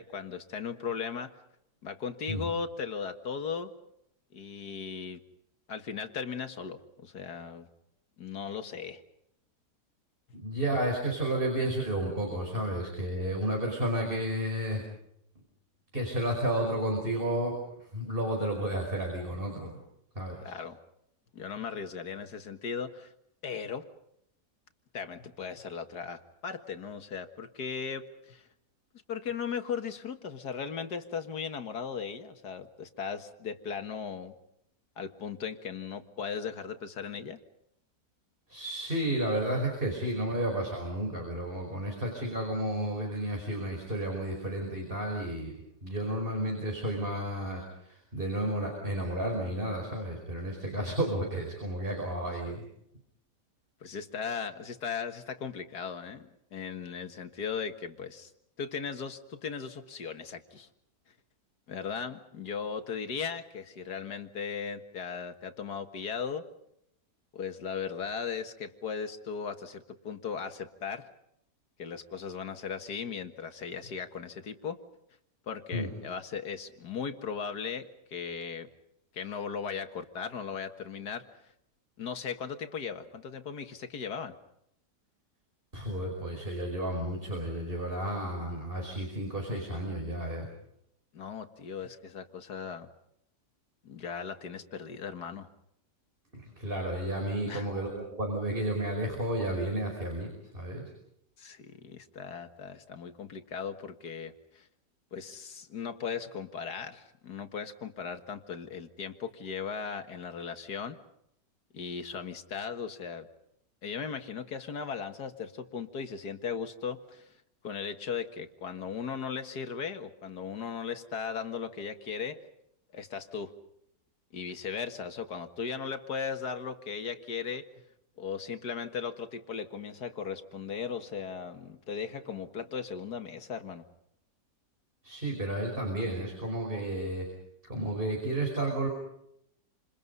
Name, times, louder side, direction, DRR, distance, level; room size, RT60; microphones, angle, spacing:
voice 1, 0.0-1.4 1.8-3.7 4.3-5.2 5.7-7.7 8.2-9.0 20.4-20.8 21.3-23.1 23.4-23.9 24.9-28.5 29.1-34.3 35.0-37.4 53.8-58.3 58.6-60.7 61.7-66.5 67.3-71.1 71.8-74.8 75.5-78.7 79.1-81.3 82.0-84.4 91.1-92.9 93.8-95.5 97.5-97.7 101.4-104.7 105.1-111.0 111.7-113.3 113.8-117.3 117.6-122.5 122.9-123.6 124.3-127.7 128.2-133.8, left 6 dB, 70° left, 7 dB, 2.2 m, -37 dB
voice 2, 10.4-14.8 15.9-19.8 20.2-20.5 38.5-45.5 45.8-52.6 75.7-75.9 85.7-90.5 96.3-100.9 135.0-137.3 137.6-138.9, right 1 dB, 30° right, 2 dB, 5.3 m, -32 dB
28.5 x 28.0 x 5.5 m, 0.78 s
omnidirectional pair, 1.8 m